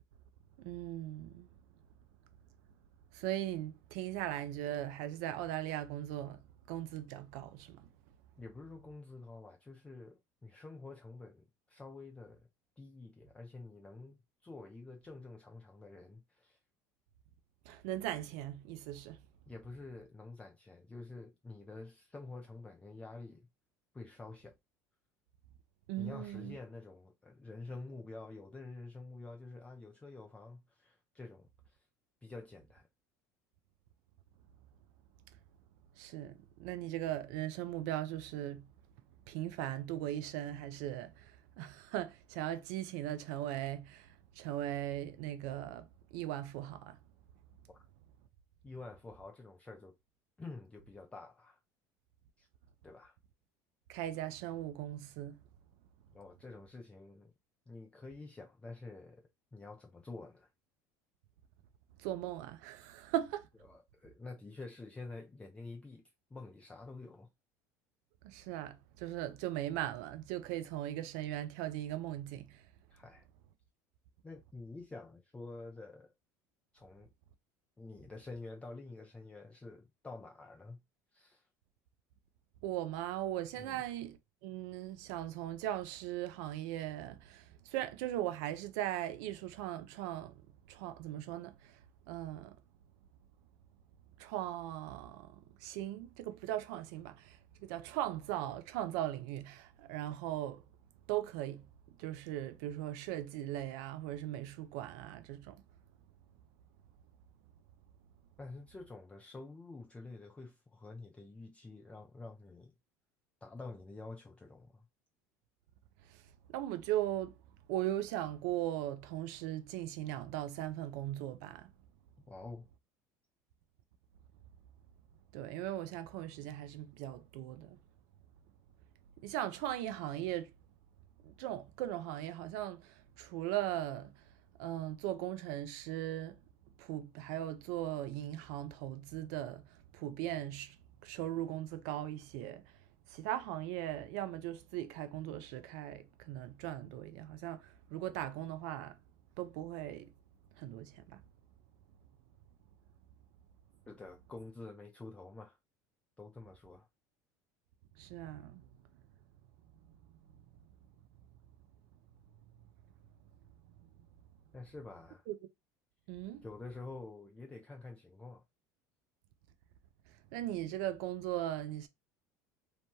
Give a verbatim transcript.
嗯，所以你听下来，你觉得还是在澳大利亚工作工资比较高，是吗？也不是说工资高吧，就是你生活成本稍微的低一点，而且你能做一个正正常常的人，能攒钱，意思是？也不是能攒钱，就是你的生活成本跟压力会稍小。你要实嗯现那种呃人生目标，有的人人生目标就是啊有车有房，这种比较简单。是，那你这个人生目标就是平凡度过一生，还是想要激情的成为成为那个亿万富豪啊？亿万富豪这种事儿就就比较大了，对吧？开一家生物公司？哦，这种事情你可以想，但是你要怎么做呢？做梦啊？呃，那的确是现在眼睛一闭，梦里啥都有。是啊，就是就美满了，就可以从一个深渊跳进一个梦境。嗨，那你想说的，从你的深渊到另一个深渊是到哪儿呢？我嘛，我现嗯在嗯想从教师行业，虽然就是我还是在艺术创创创怎么说呢？嗯，创新这个不叫创新吧，这个叫创造创造领域，然后都可以，就是比如说设计类啊，或者是美术馆啊这种。但是这种的收入之类的会符合你的预期，让让你达到你的要求，这种吗？那我就我有想过同时进行两到三份工作吧。哇哦，对，因为我现在空余时间还是比较多的。你想创意行业这种各种行业，好像除了嗯做工程师普，还有做银行投资的普遍收收入工资高一些，其他行业要么就是自己开工作室开，可能赚的多一点。好像如果打工的话都不会很多钱吧。是的，工字没出头嘛，都这么说。是啊，但是吧，嗯，有的时候也得看看情况。那你这个工作你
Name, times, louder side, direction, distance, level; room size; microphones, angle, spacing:
voice 1, 0.6-1.5 3.1-6.4 6.7-7.9 17.7-19.2 25.9-26.6 36.0-38.7 39.3-45.9 46.1-47.0 53.9-55.4 62.0-63.5 68.2-72.6 82.6-90.3 90.7-91.8 92.1-92.6 94.2-100.6 101.1-101.7 102.0-105.6 116.1-116.2 116.5-117.4 117.7-121.7 125.3-127.8 129.2-130.5 131.2-134.3 134.6-136.4 136.8-140.8 141.0-142.7 143.1-149.0 149.4-150.1 150.6-151.2 158.0-158.6 165.3-165.4 166.1-166.4 170.3-171.9, right 13 dB, 70° right, 0.4 m, -39 dB
voice 2, 8.4-12.5 12.8-16.6 19.5-23.5 23.9-24.6 26.0-31.9 32.2-32.9 47.7-47.9 48.6-50.0 50.4-51.6 52.4-52.5 52.8-53.2 56.1-57.3 57.7-60.5 63.7-66.0 66.3-67.3 72.9-73.3 74.2-76.1 76.7-77.1 77.8-80.8 81.1-81.5 83.6-83.8 108.4-112.7 113.4-114.9 122.3-122.7 153.9-155.6 156.2-156.9 164.5-165.3 166.4-168.4, left 3 dB, 15° left, 0.4 m, -49 dB
2.9 x 2.1 x 2.9 m
hypercardioid pair, 75°, 9 cm